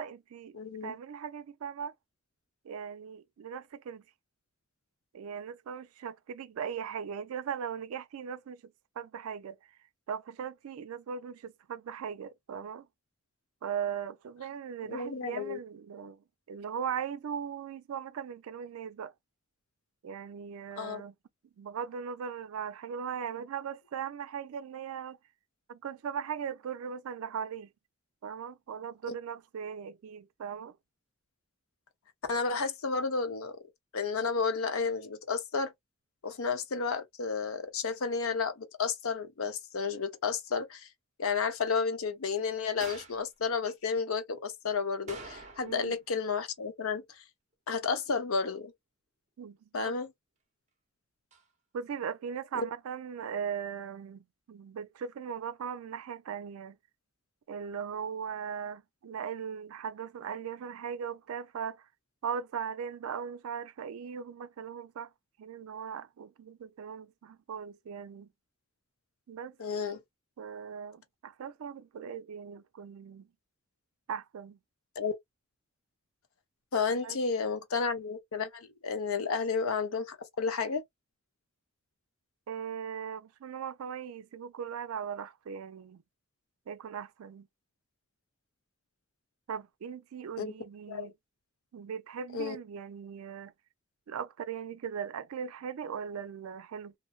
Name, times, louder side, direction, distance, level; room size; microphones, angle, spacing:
voice 1, 0.0-0.6 0.8-1.9 2.6-4.0 5.1-9.6 10.1-12.9 13.6-19.1 20.0-21.1 21.6-25.2 25.7-27.7 28.2-30.8 45.6-45.9 49.4-49.6 49.9-50.0 51.7-56.8 57.5-61.8 62.2-65.1 65.4-68.3 69.3-69.6 70.4-73.3 74.1-74.6 77.0-77.2 82.5-86.0 86.7-87.5 89.5-91.1 91.7-93.5 94.1-96.9, right 7 dB, 85° right, 0.4 m, -39 dB
voice 2, 0.5-0.9 14.8-15.6 20.8-21.0 29.1-29.2 32.3-33.6 33.9-35.7 36.2-40.9 41.2-47.2 47.7-48.7 49.7-50.1 69.6-70.0 75.0-75.2 76.7-80.8 90.4-90.5 90.9-91.1 92.3-92.6, left 5 dB, 80° left, 0.7 m, -32 dB
sound 1, 42.8-43.2 45.1-45.9 46.2-46.3 51.3-51.4, right 3 dB, 35° right, 0.8 m, -46 dB
2.5 x 2.5 x 2.3 m
head